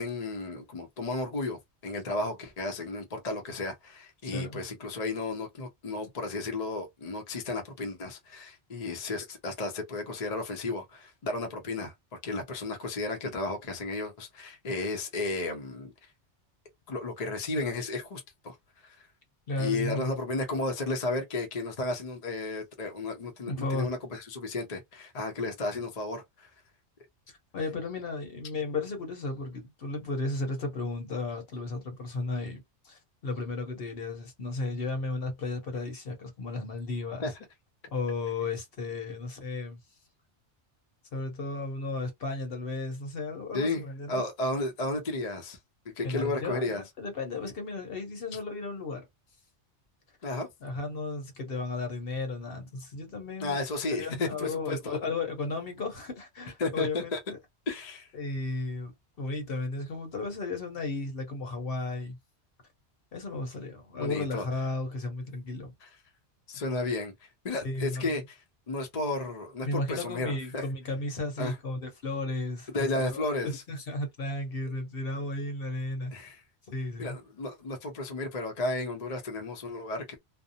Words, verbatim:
en, como toman orgullo en el trabajo que hacen, no importa lo que sea. Y Cierto. pues incluso ahí no, no, no, no, por así decirlo, no existen las propinas. Y se- hasta se puede considerar ofensivo dar una propina, porque las personas consideran que el trabajo que hacen ellos es, eh, lo, lo que reciben es, es justo. Claro, Y darles claro. la propina es como hacerles saber que, que no están haciendo, eh, tra- una- no tienen, Por no tienen favor. una compensación suficiente, a que les está haciendo un favor. Oye, pero mira, me parece curioso porque tú le podrías hacer esta pregunta tal vez a otra persona y lo primero que te dirías es, no sé, llévame a unas playas paradisíacas como las Maldivas o este, no sé, sobre todo no, a España tal vez, no sé, algo, algo así, Sí, ¿me ¿a, entiendes? a dónde, a dónde te irías? ¿Qué, qué Mira, lugar yo, escogerías? depende, es que mira, ahí dice solo ir a un lugar. Ajá. Ajá, no es que te van a dar dinero, nada. Entonces yo también Ah, eso sí, buscaría el algo, eco- presupuesto. algo económico, obviamente. Y bonito, ¿me entiendes? Como tal vez sería ser una isla como Hawái. Eso me gustaría. Algo Bonito. relajado, que sea muy tranquilo. Suena bien. Mira, Sí, es no. que no es por, no es Me por imagino con presumir. mi, con mi camisa así Ah, como de flores, de de ya de colores, flores. tranqui, retirado ahí en la arena. Sí, sí. Mira, no, no es por presumir, pero acá en Honduras tenemos un lugar que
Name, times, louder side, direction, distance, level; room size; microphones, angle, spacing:
voice 1, 0.0-11.9 12.2-15.9 16.9-18.5 18.8-19.1 19.6-26.5 37.2-37.3 43.5-43.8 44.1-45.6 46.0-46.8 50.2-50.5 53.4-55.0 56.6-57.2 57.7-58.1 64.0-64.4 65.8-65.9 66.5-68.4 68.7-70.6 71.4-71.5 72.7-73.6 76.1-76.4 77.0-80.2, left 2 dB, 40° left, 0.7 m, -33 dB
voice 2, 4.2-4.6 19.5-20.1 23.5-23.9 27.5-37.3 37.9-39.8 41.1-44.2 46.0-49.1 50.6-53.6 54.0-57.4 58.1-62.2 63.1-65.7 67.6-68.0 69.6-76.1 76.7-77.2, left 2 dB, 60° left, 1.0 m, -34 dB
2.6 x 2.0 x 2.7 m
omnidirectional pair, 1.2 m